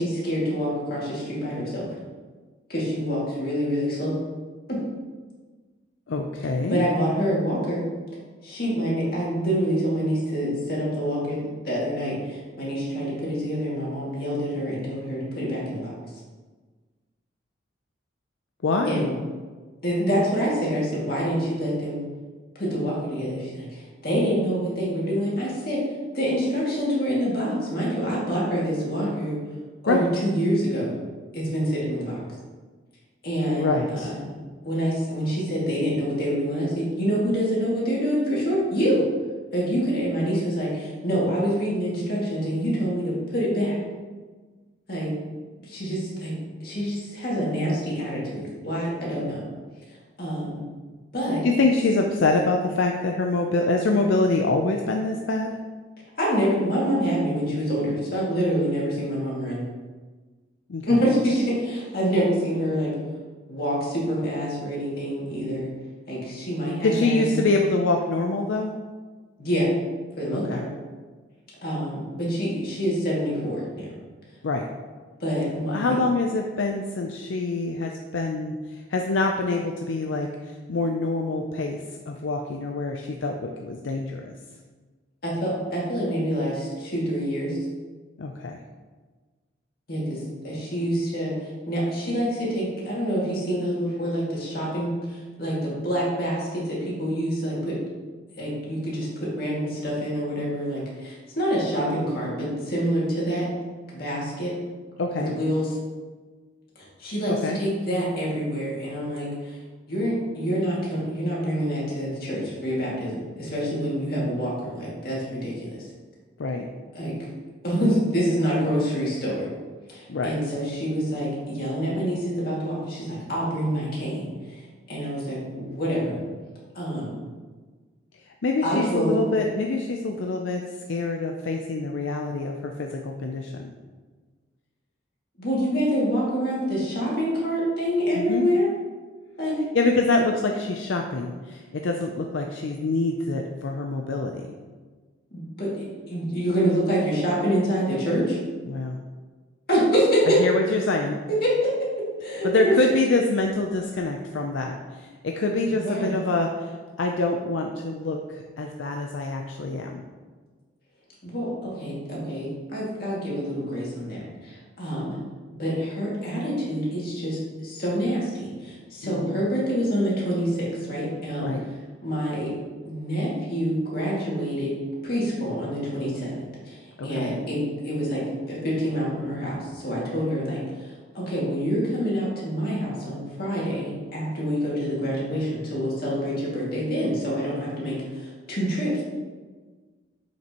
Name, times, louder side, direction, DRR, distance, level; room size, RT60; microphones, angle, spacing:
voice 1, 0.0-1.9 2.7-4.1 4.7-4.8 6.6-7.8 8.4-15.9 18.9-19.1 19.8-22.0 22.5-25.8 26.1-29.4 29.8-30.9 31.3-32.2 33.2-34.4 34.6-39.0 39.5-43.8 44.9-45.1 45.6-46.3 46.6-49.4 50.2-50.6 51.1-51.4 56.2-59.6 60.9-62.9 63.5-65.7 66.1-67.4 69.4-69.7 70.2-70.7 71.6-73.9 75.2-76.0 85.2-87.6 89.9-97.8 98.4-103.5 103.9-104.5 105.1-105.8 106.8-109.6 109.9-115.8 116.9-117.1 117.6-119.5 119.9-124.6 124.9-126.2 126.7-127.1 128.6-129.2 135.4-138.7 139.4-139.6 145.3-148.4 149.7-150.4 151.3-151.7 152.2-152.8 155.7-156.1 161.2-165.2 165.6-171.5 172.0-172.5 172.8-174.7 175.0-178.2 178.5-189.0, equal, 50° left, -5 dB, 2.2 m, -26 dB
voice 2, 6.1-6.8 18.6-19.0 29.9-30.0 33.4-34.2 51.4-55.5 60.7-61.0 66.8-68.7 70.3-70.6 74.4-74.7 75.7-84.3 88.2-88.6 105.0-105.3 107.3-107.6 116.4-116.7 120.1-120.5 128.4-130.6 130.9-133.7 138.1-138.5 139.7-144.5 148.7-149.0 150.4-151.2 152.4-160.0 169.0-169.4 171.4-171.6 177.0-177.4, left 3 dB, 75° left, 2 dB, 0.5 m, -25 dB
7.3 x 6.0 x 2.9 m, 1.4 s
head